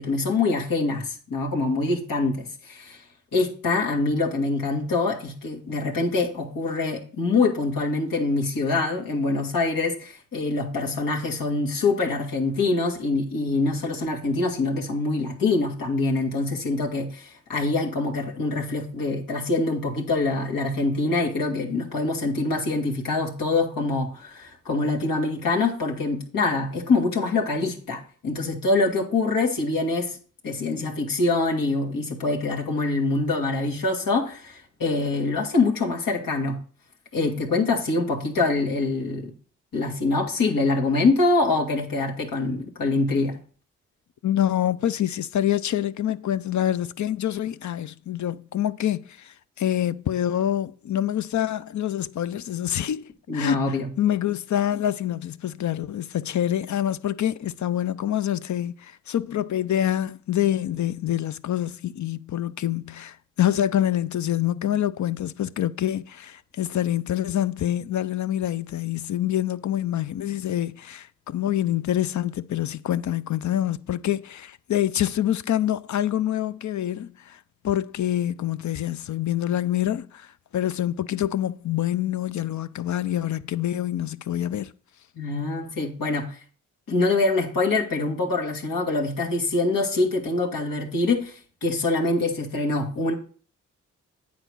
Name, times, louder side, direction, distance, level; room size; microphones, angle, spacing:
voice 1, 0.0-3.0 3.3-30.2 30.4-36.6 37.1-39.3 39.7-43.4 53.3-53.9 85.2-86.4 86.9-93.1, left 3 dB, 75° left, 2.0 m, -25 dB
voice 2, 44.2-80.3 80.5-84.7, left 11 dB, 60° left, 0.5 m, -26 dB
8.8 x 4.1 x 6.2 m
supercardioid pair, 45°, 33 cm